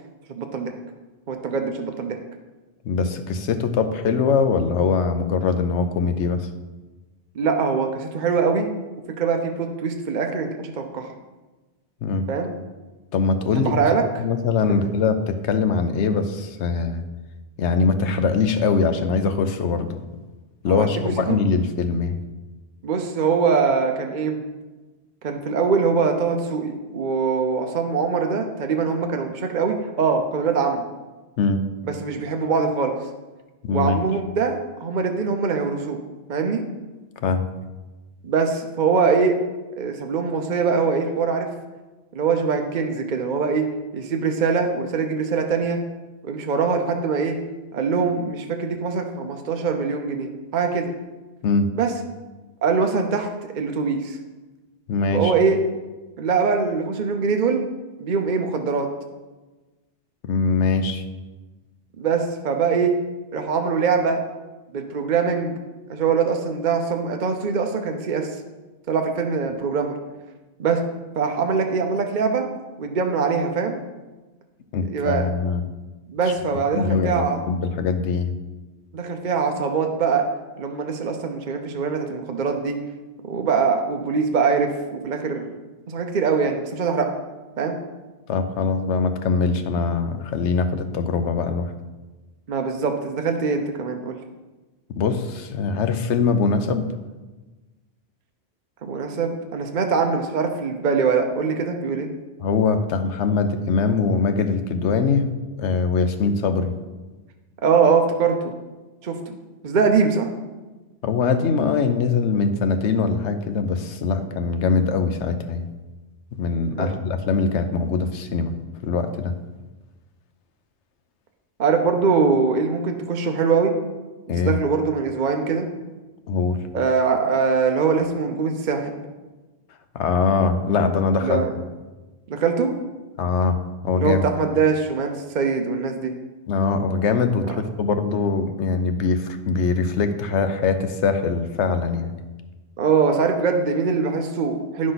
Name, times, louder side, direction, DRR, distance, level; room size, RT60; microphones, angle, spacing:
voice 1, 0.3-0.7 1.3-2.2 7.4-8.7 9.2-11.1 12.3-12.5 13.5-14.2 20.7-20.9 21.3-21.4 22.8-24.4 25.2-30.8 31.8-33.0 33.7-36.0 36.3-36.6 38.2-39.4 39.8-41.5 42.1-43.7 43.9-45.8 46.2-47.4 47.7-50.9 51.7-51.9 52.6-53.3 53.5-54.2 55.1-55.6 56.2-57.7 58.0-58.9 62.0-62.9 63.3-64.2 64.7-65.6 65.9-68.4 68.9-70.0 70.6-70.8 71.2-72.4 72.8-73.8 74.9-75.3 76.1-77.4 78.9-80.2 80.6-82.8 83.2-85.5 85.9-87.1 87.6-87.8 92.5-94.2 98.8-102.1 107.6-108.5 109.0-109.4 109.6-110.3 116.7-116.9 121.6-123.7 124.4-125.7 126.7-128.9 131.2-131.5 132.3-132.7 133.9-136.1 142.8-144.9, right 5 dB, 50° right, 4 dB, 0.7 m, -22 dB
voice 2, 2.8-6.5 12.0-12.3 13.1-13.9 14.2-17.0 17.6-20.0 20.6-22.1 31.4-31.7 33.6-34.0 37.2-37.5 51.4-51.7 54.9-55.3 60.2-61.0 74.7-75.6 76.7-78.3 88.3-91.7 94.9-96.9 102.4-105.3 105.5-106.8 111.0-115.6 116.4-118.5 118.8-119.3 124.3-124.6 126.3-126.6 129.9-131.4 133.2-134.3 136.5-142.1, left 5 dB, 90° left, 8 dB, 1.0 m, -22 dB
9.5 x 6.2 x 4.0 m, 1.2 s
omnidirectional pair, 1.1 m